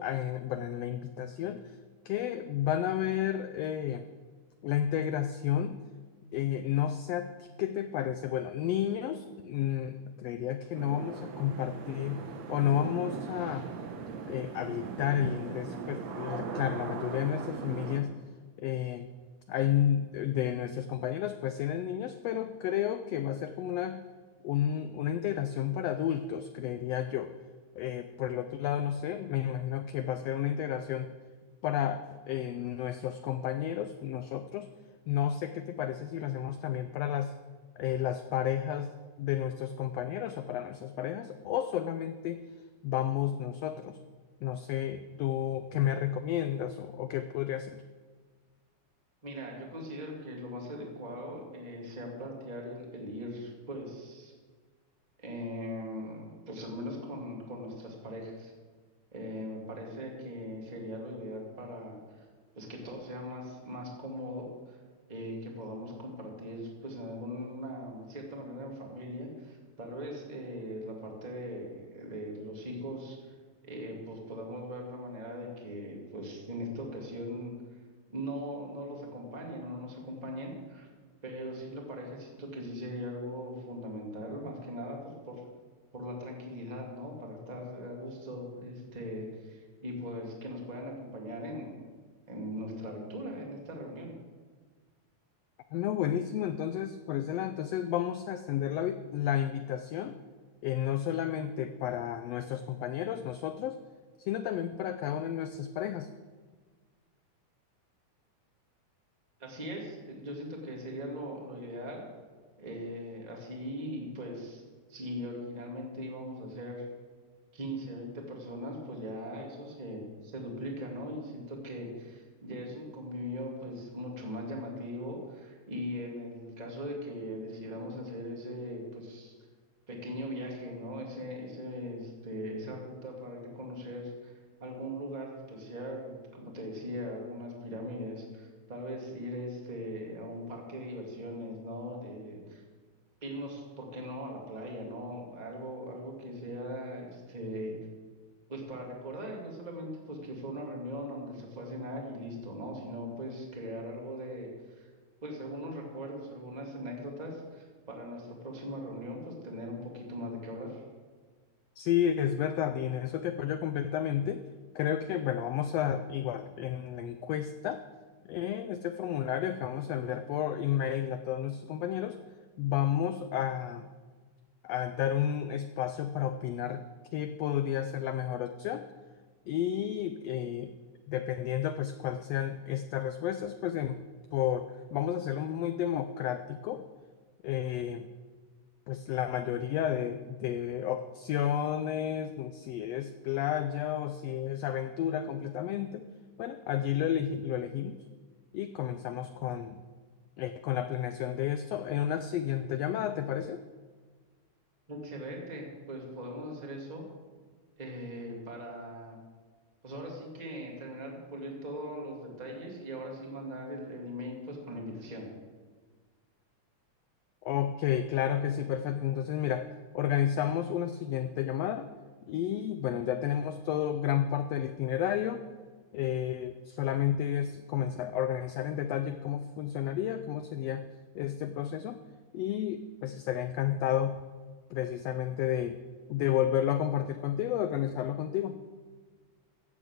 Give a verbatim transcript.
eh, bueno, en la invitación, que van a ver eh, la integración. Eh, no sé a ti qué te parece. Bueno, niños, mmm, creería que no vamos a compartir o no vamos a eh, habilitar el ingreso, pero claro, la mayoría de nuestras familias, eh, hay, de nuestros compañeros, pues tienen niños, pero creo que va a ser como una, un, una integración para adultos, creería yo. Eh, por el otro lado, no sé, me imagino que va a ser una integración para eh, nuestros compañeros, nosotros. No sé qué te parece si lo hacemos también para las, eh, las parejas de nuestros compañeros o para nuestras parejas, o solamente vamos nosotros. No sé, tú qué me recomiendas o, o qué podría hacer. Mira, yo considero que lo más adecuado eh, sea plantear el, el ir, pues, em, pues al menos con, con nuestras parejas. Eh, me parece que sería lo ideal para, pues, que todo sea más, más cómodo, eh, que podamos compartir, pues, en alguna cierta manera en familia. Tal vez eh, la parte de, de los hijos, eh, pues podamos ver la manera de que, pues, en esta ocasión no, no los acompañen o no nos acompañen, pero sí la pareja siento que sí sería algo fundamental, más que nada pues por, por la tranquilidad, ¿no? Para estar a gusto, este, y pues que nos puedan acompañar en, en nuestra aventura, en esta reunión. No, buenísimo. Entonces, por ese lado, entonces vamos a extender la, vi- la invitación, eh, no solamente para nuestros compañeros, nosotros, sino también para cada una de nuestras parejas. Así es, yo siento que sería lo, lo ideal, eh, así pues si originalmente íbamos a hacer quince veinte personas, pues ya eso se, se duplica, ¿no? Y siento que ya es un convivio pues mucho más llamativo, y en el caso de que decidamos hacer ese pues pequeño viaje, ¿no? Ese, ese, este, esa ruta para ir a conocer algún lugar especial, como te decía, algunas pirámides, tal vez ir este, a un parque de diversiones, ¿no? De, irnos, ¿por qué no?, a la playa, ¿no? Algo, algo que sea este pues para recordar, y no solamente pues que fue una reunión donde se fue a cenar y listo, ¿no? Sino pues crear algo de, pues algunos recuerdos, algunas anécdotas para nuestra próxima reunión, pues tener un poquito más de qué hablar. Sí, es verdad, y en eso te apoyo completamente. Creo que, bueno, vamos a, igual, en la encuesta, en este formulario que vamos a enviar por email a todos nuestros compañeros, vamos a, a dar un espacio para opinar qué podría ser la mejor opción y eh, dependiendo pues cuáles sean estas respuestas, pues en- por, vamos a hacerlo muy democrático. eh, pues la mayoría de, de opciones, si es playa o si es aventura completamente, bueno, allí lo, elegi- lo elegimos y comenzamos con, eh, con la planeación de esto en una siguiente llamada, ¿te parece? Excelente, pues podemos hacer eso, eh, para, pues ahora sí que terminar de pulir todos los detalles y ahora sí mandar el, el email pues con la invitación. Ok, claro que sí, perfecto. Entonces, mira, organizamos una siguiente llamada y bueno, ya tenemos todo, gran parte del itinerario. Eh, solamente es comenzar a organizar en detalle cómo funcionaría, cómo sería este proceso y pues estaría encantado precisamente de, de volverlo a compartir contigo, de organizarlo contigo.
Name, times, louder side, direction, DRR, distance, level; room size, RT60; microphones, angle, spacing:
voice 1, 0.0-1.8 2.0-4.0 4.6-5.8 6.3-12.2 12.5-13.6 14.3-18.1 18.6-19.1 19.5-24.0 24.4-27.3 27.7-31.1 31.6-34.7 35.1-37.3 37.8-42.4 42.8-44.0 44.4-47.8 95.7-100.2 100.6-103.8 104.2-106.1 161.8-164.4 164.7-167.8 168.2-172.2 172.6-173.9 174.6-176.8 177.1-178.9 179.5-180.7 181.1-184.0 184.3-186.8 187.4-188.1 188.9-196.0 196.4-198.0 198.5-199.8 200.4-203.6 217.4-221.9 222.3-225.4 225.9-230.8 231.1-232.0 232.3-234.2 234.7-235.8 236.1-238.6, left 10 dB, 85° left, 9 dB, 1.4 m, -31 dB
Dogfighting Jets, 10.7-18.0, right 6 dB, 70° right, 2.0 m, -39 dB
voice 2, 49.2-54.3 55.2-58.5 59.1-62.0 62.5-64.8 65.1-73.4 73.7-77.5 78.1-80.9 81.2-85.4 85.9-91.8 92.3-94.1 109.4-112.0 112.6-114.6 114.9-116.9 117.5-129.3 129.9-134.3 134.6-142.6 143.2-147.7 148.5-154.9 155.2-160.8 204.9-207.1 207.8-209.2 209.8-215.3, equal, 15° right, 0 dB, 1.9 m, -40 dB
14.5 x 7.1 x 8.0 m, 1.5 s
omnidirectional pair, 3.5 m